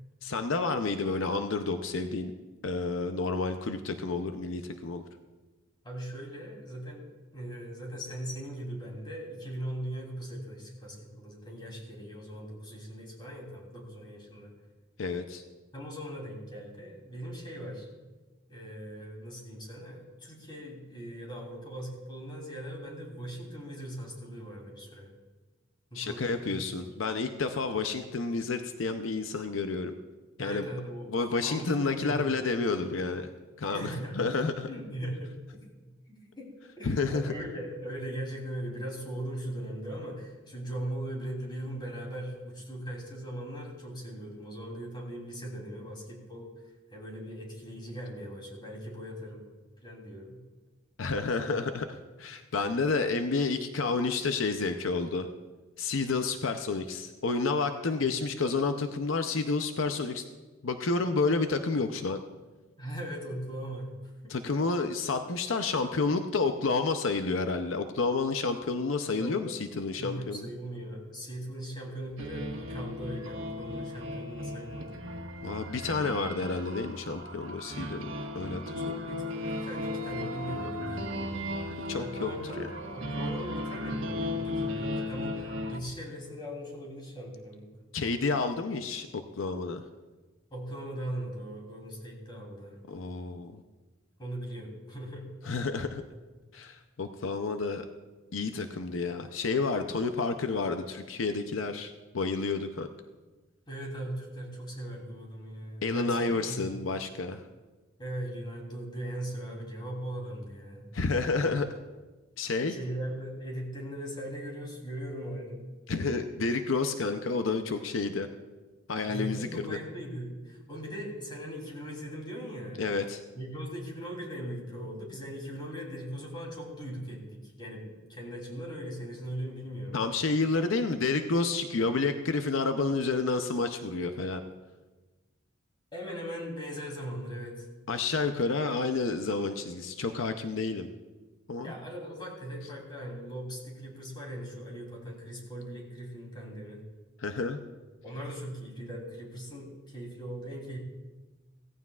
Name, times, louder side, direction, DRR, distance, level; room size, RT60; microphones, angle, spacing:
voice 1, 0.2-2.3 2.6-5.0 15.0-15.4 25.9-29.9 30.4-30.7 31.1-33.3 33.6-34.7 36.8-37.3 51.0-55.3 55.8-60.2 60.6-62.2 64.3-70.5 75.4-79.0 81.9-82.3 87.9-89.8 92.9-93.6 95.4-96.0 96.5-97.9 98.3-102.9 105.8-107.4 110.9-111.7 112.4-112.8 115.9-118.3 118.9-119.5 122.8-123.2 129.9-134.4 137.9-140.9 141.5-141.7 147.2-147.6, left 3 dB, 85° left, 7 dB, 0.6 m, -30 dB
voice 2, 5.8-7.0 7.3-14.5 15.7-17.9 18.5-25.1 25.9-26.5 26.8-26.9 30.4-31.1 31.4-32.3 33.7-34.3 34.7-35.4 36.1-36.5 36.8-46.5 46.9-49.4 49.8-50.4 51.2-51.5 52.6-52.7 58.0-58.3 62.8-64.3 69.2-69.4 70.0-75.0 79.0-81.4 82.0-87.7 90.5-92.8 94.2-95.3 103.7-106.8 108.0-110.9 111.2-111.4 112.7-115.7 119.1-122.8 123.3-130.0 135.9-137.7 141.6-146.8 148.0-150.8, right 1 dB, 25° left, -1 dB, 3.2 m, -39 dB
sound 1, 72.2-85.8, left 1 dB, 90° right, 1.3 m, -36 dB
16.5 x 15.0 x 2.4 m, 1.2 s
head